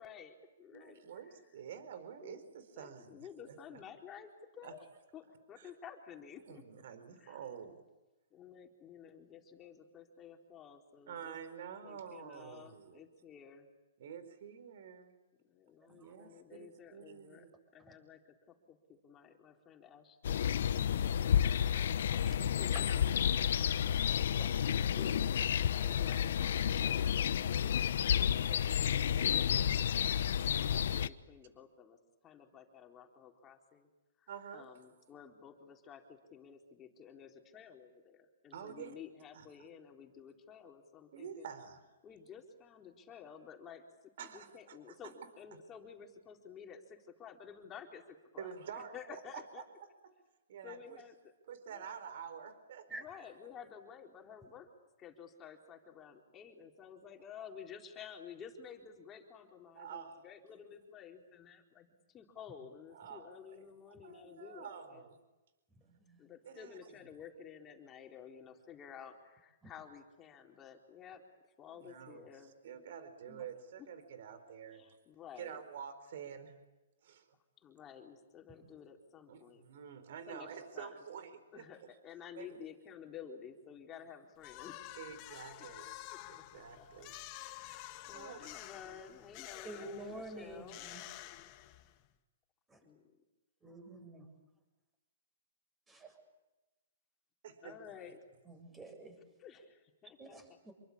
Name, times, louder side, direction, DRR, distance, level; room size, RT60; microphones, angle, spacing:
voice 1, 0.0-1.6 2.2-2.4 2.7-4.9 5.1-6.8 7.2-7.4 8.3-11.4 11.8-13.7 15.4-17.5 17.7-21.9 22.3-24.3 24.9-33.9 34.2-41.5 42.0-49.6 50.6-51.3 51.7-51.9 52.9-54.7 55.0-65.0 66.2-72.6 73.8-73.9 74.7-75.6 77.6-79.7 80.3-81.1 81.5-84.8 85.6-85.7 86.1-90.9 92.8-93.1 97.6-98.2 99.4-100.6, left 7 dB, 20° left, 2 dB, 4.2 m, -53 dB
voice 2, 0.7-3.2 4.6-4.7 6.5-7.8 11.1-13.0 14.0-15.1 15.9-17.5 22.4-22.6 34.3-34.7 38.5-38.9 41.1-41.8 44.2-44.9 48.4-49.2 50.5-51.0 51.5-53.0 59.8-60.1 62.9-63.3 64.0-65.1 66.5-66.8 71.8-72.3 72.6-74.9 75.4-76.6 77.0-77.3 79.3-81.6 82.4-82.5 85.0-85.9 86.5-87.1 88.1-88.5 97.4-97.8, right 7 dB, 60° right, 11 dB, 4.4 m, -48 dB
sound 1, 20.2-31.1, left 9 dB, 70° left, 1.1 m, -31 dB
voice 3, 65.8-66.2 69.6-69.7 73.3-73.4 89.6-91.0 93.6-94.2 95.9-96.1 98.5-99.1 100.2-100.7, right 2 dB, 10° right, 6 dB, 7.5 m, -48 dB
sound 2, 84.4-92.1, left 16 dB, 35° left, 2.1 m, -50 dB
27.5 x 23.5 x 8.7 m, 1.1 s
hypercardioid pair, 135°, 0 cm